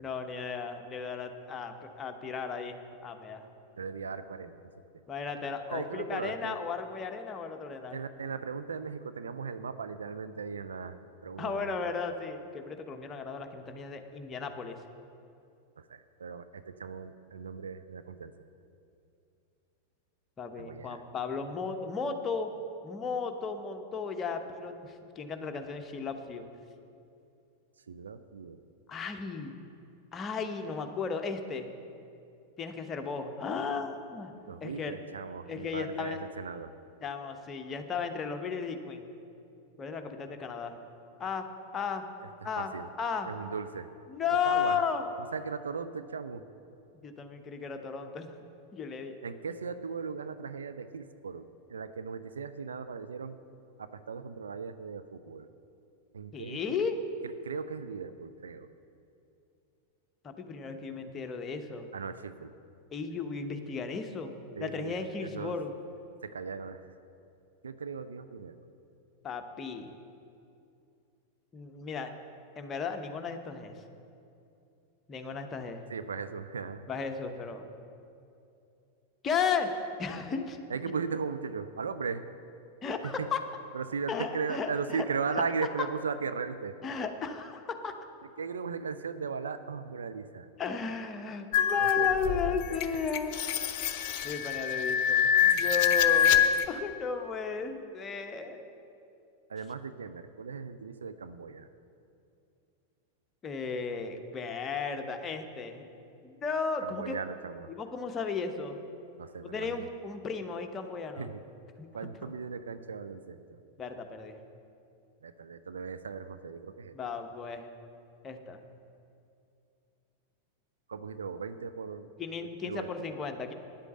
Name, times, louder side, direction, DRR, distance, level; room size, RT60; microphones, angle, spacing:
voice 1, 0.0-3.5 5.1-8.0 11.4-14.7 20.4-22.5 22.8-26.4 28.9-29.6 30.1-31.7 32.6-34.3 34.6-34.9 35.5-36.2 37.0-39.1 39.8-40.8 41.2-41.5 41.7-42.0 42.4-42.7 43.0-43.3 44.1-45.0 47.0-48.3 48.7-49.2 56.3-57.0 60.2-61.9 62.9-65.7 69.2-69.9 71.5-72.2 72.6-73.7 75.1-75.8 76.9-77.7 79.2-80.7 82.8-83.4 84.1-85.1 85.8-85.9 86.8-88.0 90.6-93.4 94.2-98.6 103.4-105.9 106.2-107.2 107.7-108.8 109.4-111.3 111.8-111.9 112.2-112.3 113.8-114.4 116.9-117.7 118.2-118.6 122.2-123.5, left 5 dB, 25° left, 5 dB, 0.9 m, -35 dB
voice 2, 3.8-4.6 5.7-6.6 7.9-11.0 11.2-11.7 15.8-18.3 20.6-21.0 27.9-28.6 34.5-36.7 42.4-42.9 43.3-43.9 44.5-44.8 45.3-46.4 49.2-53.4 53.8-55.5 56.1-56.9 57.2-58.7 61.9-62.5 64.6-65.5 66.2-66.9 67.6-68.6 75.9-76.9 80.7-82.2 83.0-83.3 83.7-86.8 88.4-90.5 91.8-92.8 99.5-101.7 106.8-107.7 109.2-109.9 111.2-111.4 111.9-113.6 115.2-116.9 120.9-122.1 122.4-123.1, right 5 dB, 70° right, 10 dB, 0.4 m, -37 dB
sound 1, 91.5-96.7, left 9 dB, 45° left, 0.6 m, -25 dB
10.0 x 8.1 x 7.5 m, 2.6 s
figure-of-eight pair, 90°, 0 cm